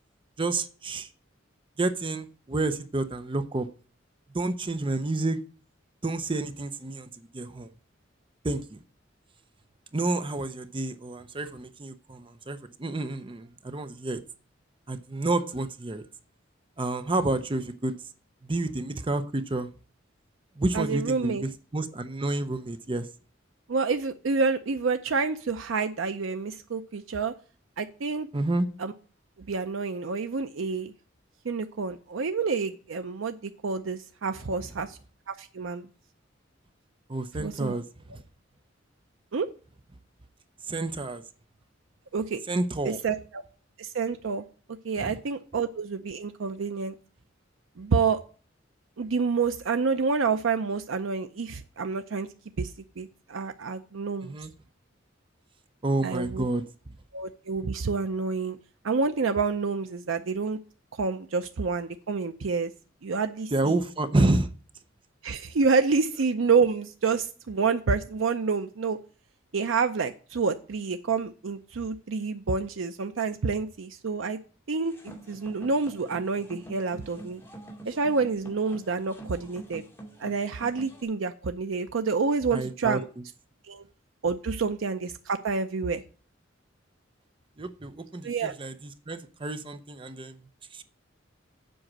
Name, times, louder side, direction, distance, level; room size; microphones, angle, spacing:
voice 1, 0.4-1.1 1.8-3.7 4.3-5.4 6.0-7.7 8.4-8.8 9.9-14.2 14.9-16.0 16.8-18.0 18.4-19.7 20.6-23.1 28.3-28.7 37.1-37.8 38.1-38.2 40.6-41.2 42.5-43.0 45.0-45.1 54.2-54.5 55.8-56.9 63.5-64.5 82.5-83.0 87.6-90.4 90.7-90.8, right 2 dB, 25° right, 0.6 m, -29 dB
voice 2, 20.7-21.4 23.7-27.3 27.8-28.3 28.8-28.9 29.5-30.9 31.4-35.0 35.3-35.9 37.4-37.8 39.3-39.5 42.1-42.4 42.8-43.4 43.8-44.4 44.8-47.0 47.8-48.2 49.0-52.3 52.6-54.5 56.0-56.5 57.1-58.6 58.8-60.6 61.0-62.7 63.0-63.8 65.2-69.0 69.5-74.4 74.7-77.4 77.9-79.8 80.2-83.1 83.6-83.8 84.2-86.0 88.2-88.5, right 4 dB, 80° right, 0.6 m, -28 dB
sound 1, 74.8-81.0, right 2 dB, 15° left, 1.9 m, -45 dB
7.8 x 5.0 x 7.4 m
head